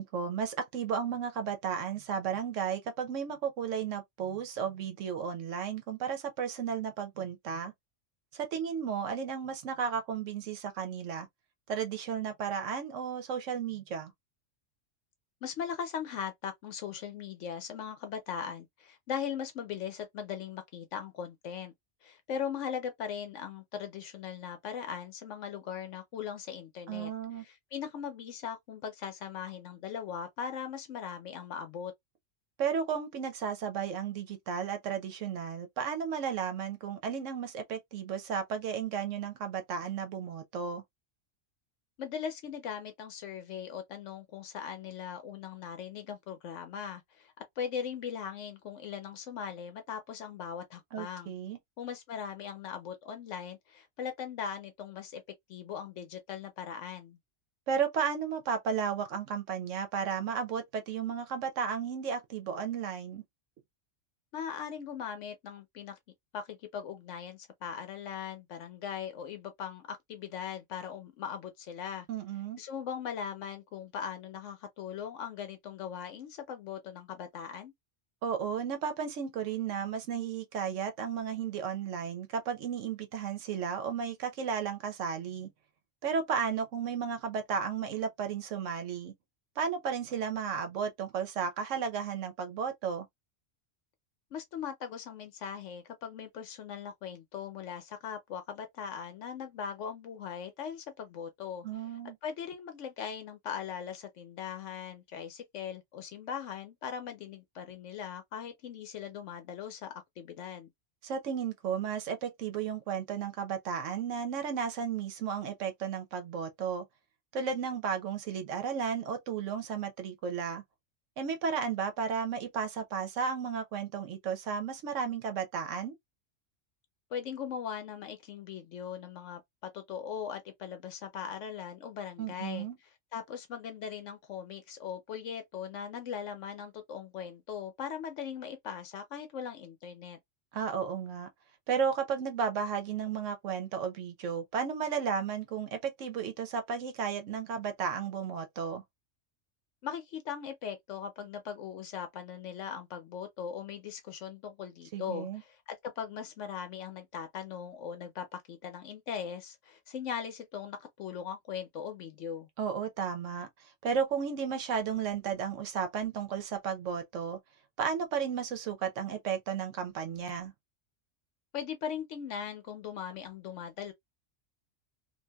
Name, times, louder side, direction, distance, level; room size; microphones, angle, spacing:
voice 1, 0.0-7.7 8.3-11.3 11.7-14.1 26.9-27.4 32.6-40.8 50.9-51.6 57.7-63.2 72.1-72.6 78.2-85.5 86.0-89.1 89.6-93.1 101.6-102.2 111.0-116.8 117.3-120.6 121.2-125.9 132.2-132.8 140.5-141.3 141.7-148.8 154.9-155.4 162.6-163.5 163.8-167.4 167.8-170.5, right 7 dB, 85° right, 1.1 m, -33 dB
voice 2, 15.4-21.7 22.0-31.9 42.0-51.3 51.8-55.2 55.5-57.2 64.3-66.0 66.3-72.1 72.6-77.7 94.3-101.8 102.2-110.7 127.1-132.7 133.1-140.2 149.8-162.5 171.5-173.9, left 8 dB, 80° left, 1.0 m, -39 dB
2.6 x 2.6 x 2.2 m
omnidirectional pair, 1.2 m